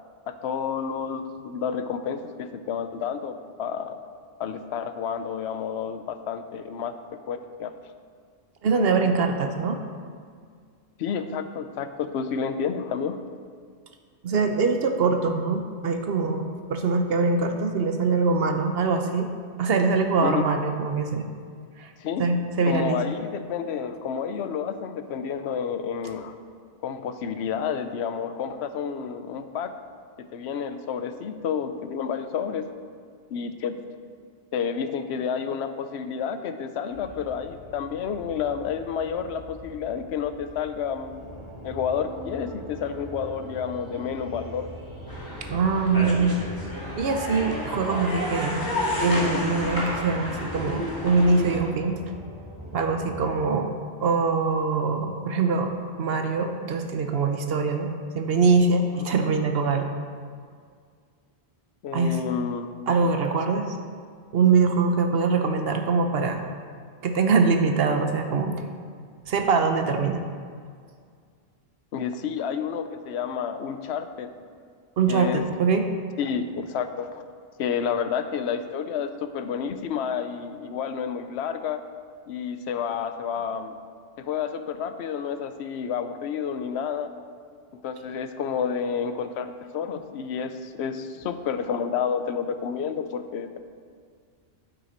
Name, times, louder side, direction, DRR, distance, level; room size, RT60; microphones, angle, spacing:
voice 1, 0.3-4.0 4.4-6.9 7.3-7.7 11.0-13.2 20.2-20.4 22.0-22.3 22.6-26.3 26.8-29.7 30.2-32.7 33.3-33.8 34.5-41.2 41.6-44.7 58.9-59.1 61.8-62.7 71.9-74.3 75.1-75.4 76.2-77.2 77.6-81.8 82.3-83.7 84.2-87.1 87.7-93.6, left 7 dB, 75° left, 9 dB, 0.9 m, -30 dB
voice 2, 8.6-9.8 14.2-19.3 19.6-21.3 21.8-21.9 22.2-23.0 45.4-46.4 47.0-48.6 49.0-52.0 52.7-57.9 58.1-59.9 61.9-62.2 62.9-63.7 64.3-66.5 67.0-68.7 69.2-70.2 75.0-75.9, right 4 dB, 65° right, 5 dB, 1.0 m, -23 dB
sound 1, 36.9-53.3, equal, 25° right, 1.2 m, -42 dB
sound 2, 45.1-51.6, left 1 dB, 20° left, 2.0 m, -30 dB
9.2 x 7.7 x 4.4 m, 2.1 s
omnidirectional pair, 1.1 m